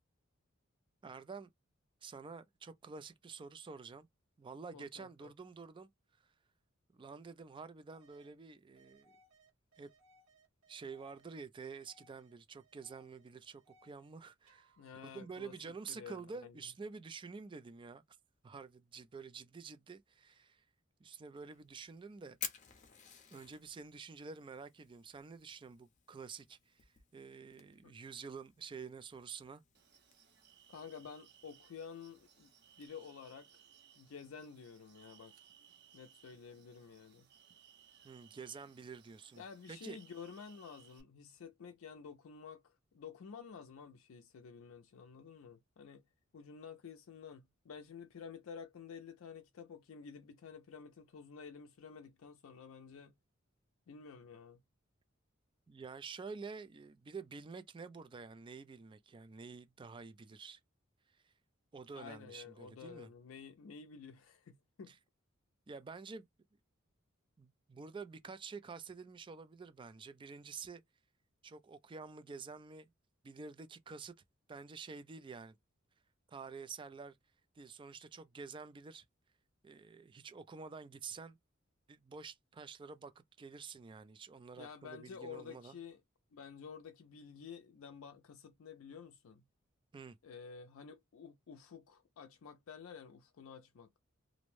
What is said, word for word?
Erdem, sana çok klasik bir soru soracağım. Valla Sor geçen kanka. durdum durdum. Lan dedim harbiden böyle bir e, hep şey vardır ya de eskiden biri çok gezen mi bilir çok okuyan mı? Durdum Ya böyle bir canım klasiktir ya. sıkıldı. Aynen. Üstüne bir düşüneyim dedim ya. Harbi cid- böyle ciddi ciddi üstüne böyle bir düşündüm de önce bir senin düşünceleri merak ediyorum. Sen ne düşünüyorsun bu klasik e, yüzyılın şeyine sorusuna? Kanka ben okuyan biri olarak gezen diyorum ya bak. Net söyleyebilirim yani. Hı, gezen bilir diyorsun. Ya bir şeyi Peki. görmen lazım. Hissetmek yani dokunmak. Dokunman lazım abi bir şey hissedebilmen için anladın mı? Hani ucundan kıyısından. Ben şimdi piramitler hakkında elli tane kitap okuyayım gidip bir tane piramidin tozuna elimi süremedikten sonra bence bilmiyorum ya. Ya şöyle e, bir de bilmek ne burada yani neyi bilmek yani neyi daha iyi bilir. O da Aynen önemli yani şimdi o öyle da değil mi? önemli. Neyi, neyi biliyor? Ya bence burada birkaç şey kastedilmiş olabilir bence. Birincisi çok okuyan mı gezen mi bilirdeki kasıt bence şey değil yani tarihi eserler değil. Sonuçta çok gezen bilir. E, hiç okumadan gitsen boş taşlara bakıp gelirsin yani hiç onlar Ya hakkında bence bilgin olmadan. oradaki bence oradaki bilgiden ba- kasıt ne biliyor musun? Hı, Ee, hani u- ufuk açmak derler yani ufkunu açmak.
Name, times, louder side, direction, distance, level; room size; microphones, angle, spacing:
voice 1, 1.0-1.5 2.0-4.1 4.4-5.9 6.9-9.2 9.8-9.9 10.7-14.7 15.0-18.0 18.4-20.7 21.0-22.4 23.3-29.6 38.0-39.4 39.7-40.0 55.7-60.6 61.2-61.3 61.7-63.1 64.9-65.0 65.7-66.3 67.4-70.8 71.4-72.9 73.2-74.1 74.5-75.6 76.3-77.2 77.6-79.1 79.6-81.4 81.9-85.8 89.9-90.2, right 5 dB, 25° right, 0.3 m, -49 dB
voice 2, 4.7-5.3 14.8-15.5 15.9-16.5 27.8-28.0 30.7-32.5 32.8-33.5 34.0-35.3 35.9-37.3 39.4-46.1 46.3-53.1 53.9-54.6 62.0-65.0 84.6-86.0 86.3-89.4 90.2-93.9, left 6 dB, 90° left, 0.4 m, -51 dB
sound 1, 7.9-8.3 8.8-14.1 14.5-16.2, right 1 dB, 85° right, 1.2 m, -69 dB
Fire, 21.4-32.9, left 8 dB, 40° left, 0.6 m, -54 dB
sound 2, 29.7-41.0, right 8 dB, 55° right, 0.7 m, -64 dB
2.5 x 2.1 x 3.1 m
head